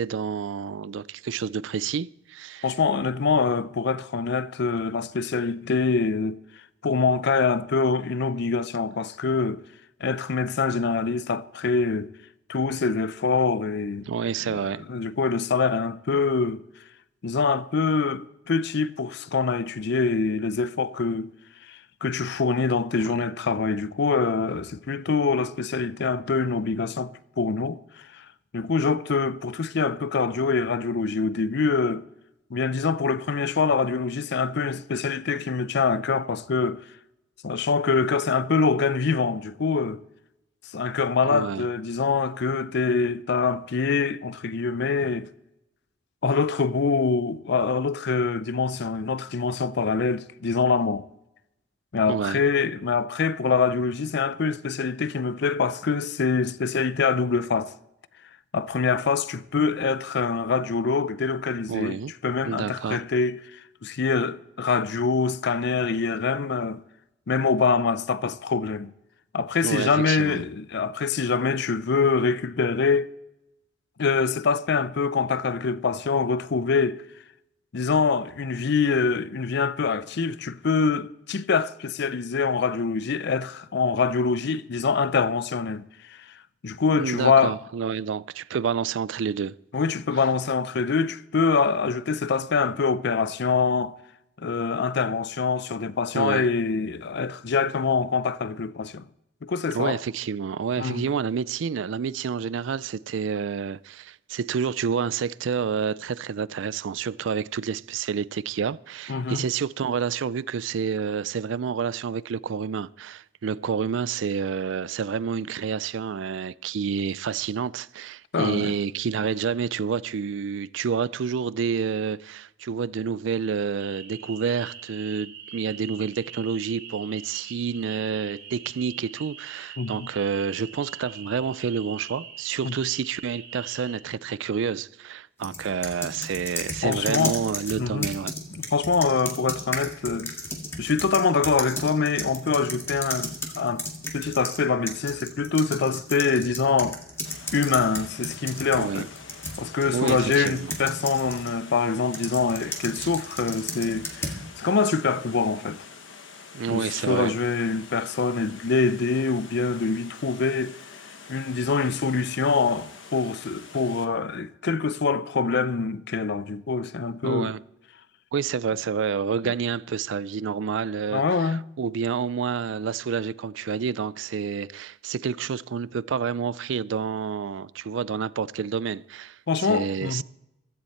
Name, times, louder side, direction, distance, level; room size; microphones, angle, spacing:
voice 1, 0.0-2.7 14.1-14.8 23.0-23.1 41.3-41.7 52.1-52.4 61.7-62.1 62.5-63.0 69.6-70.4 87.0-89.5 96.1-96.5 99.7-138.3 148.8-149.1 149.9-150.7 153.0-153.1 156.5-157.3 167.2-167.6 168.3-180.2, right 6 dB, 70° right, 0.4 m, -29 dB
voice 2, 2.6-6.4 6.8-9.6 10.0-12.1 12.5-14.0 14.4-14.5 14.9-16.6 17.2-21.3 21.7-28.2 28.5-32.1 32.5-36.8 37.4-40.0 40.7-45.3 46.2-51.0 51.9-57.7 58.5-66.8 67.3-68.9 69.3-73.1 74.0-77.0 77.7-86.3 86.6-87.6 89.7-93.9 94.4-99.1 99.4-100.0 100.8-101.1 109.1-109.4 118.3-118.7 129.8-130.1 132.6-132.7 136.8-137.4 137.8-138.1 138.5-140.4 140.8-143.9 144.1-147.0 147.5-149.1 149.6-155.8 156.7-160.8 161.3-167.5 169.4-169.5 171.1-171.6 179.5-180.2, left 5 dB, 60° left, 0.5 m, -24 dB
sound 1, 123.8-134.0, right 8 dB, 55° right, 2.9 m, -43 dB
sound 2, 135.4-144.6 144.9-151.5 152.1-154.4, left 2 dB, 15° left, 1.8 m, -34 dB
Water, 147.2-164.1, left 5 dB, 75° left, 1.3 m, -46 dB
15.5 x 13.5 x 4.3 m
head